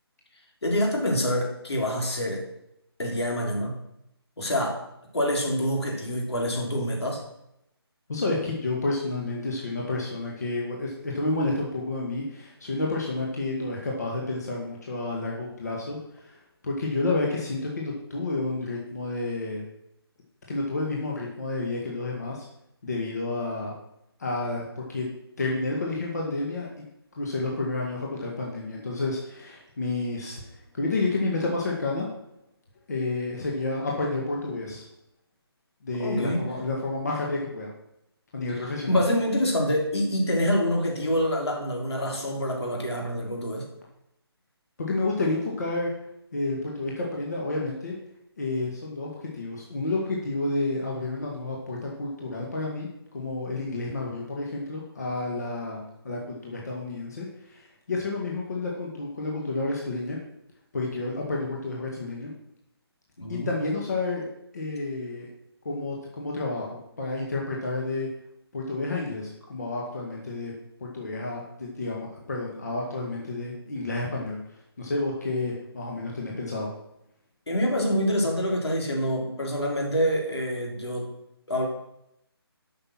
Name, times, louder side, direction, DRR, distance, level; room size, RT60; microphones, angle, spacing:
voice 1, 0.6-2.5 3.0-3.8 4.4-4.8 5.1-7.2 36.0-36.5 38.9-43.7 63.2-63.5 77.5-81.2 81.5-81.7, equal, 80° left, 0 dB, 3.5 m, -26 dB
voice 2, 8.1-16.4 16.6-19.6 20.5-22.5 22.8-23.7 24.2-25.1 25.4-26.7 27.1-32.1 32.9-34.8 35.8-37.7 38.3-39.0 44.8-45.9 46.3-48.0 48.4-60.2 60.7-62.3 63.3-64.3 64.5-65.3 65.7-68.1 68.5-70.5 70.8-76.7, left 2 dB, 40° left, -2 dB, 1.9 m, -30 dB
8.5 x 6.1 x 7.4 m, 0.81 s
hypercardioid pair, 175°, 14 cm